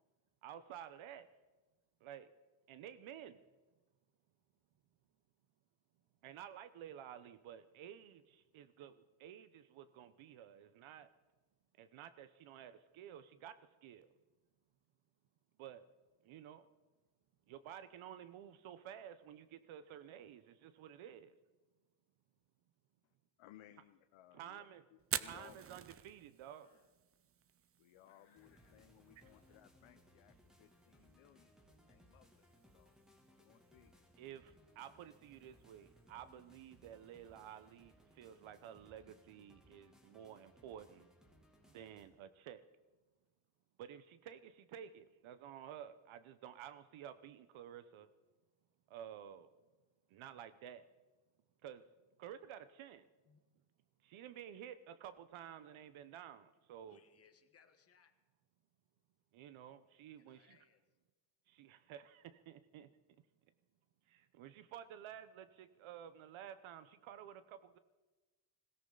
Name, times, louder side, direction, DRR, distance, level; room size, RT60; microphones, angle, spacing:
voice 1, 0.4-1.3 2.0-2.3 2.7-3.4 6.2-11.1 11.8-13.5 13.8-14.1 15.6-15.8 16.2-16.7 17.5-21.3 24.3-24.8 25.3-26.7 34.2-41.1 41.7-42.6 43.8-48.1 48.9-49.5 50.1-50.8 51.6-51.8 52.2-53.1 54.0-57.0 59.3-60.6 61.5-62.9 64.1-67.8, right 10 dB, 85° right, 12 dB, 1.0 m, -52 dB
voice 2, 23.0-25.6 27.8-31.6 31.9-33.0 33.3-33.9, left 13 dB, 85° left, 9 dB, 0.8 m, -63 dB
Fire, 25.0-38.9, right 8 dB, 30° right, 0.5 m, -51 dB
Cough, 25.5-26.0 26.4-26.9 28.0-29.7, left 7 dB, 60° left, 1.8 m, -74 dB
sound 1, 28.4-42.1, equal, ahead, 2.3 m, -67 dB
voice 3, 56.9-58.1 60.1-60.8, left 7 dB, 30° left, 7 dB, 1.3 m, -68 dB
21.0 x 17.0 x 3.9 m, 1.2 s
cardioid pair, 140°, 47 cm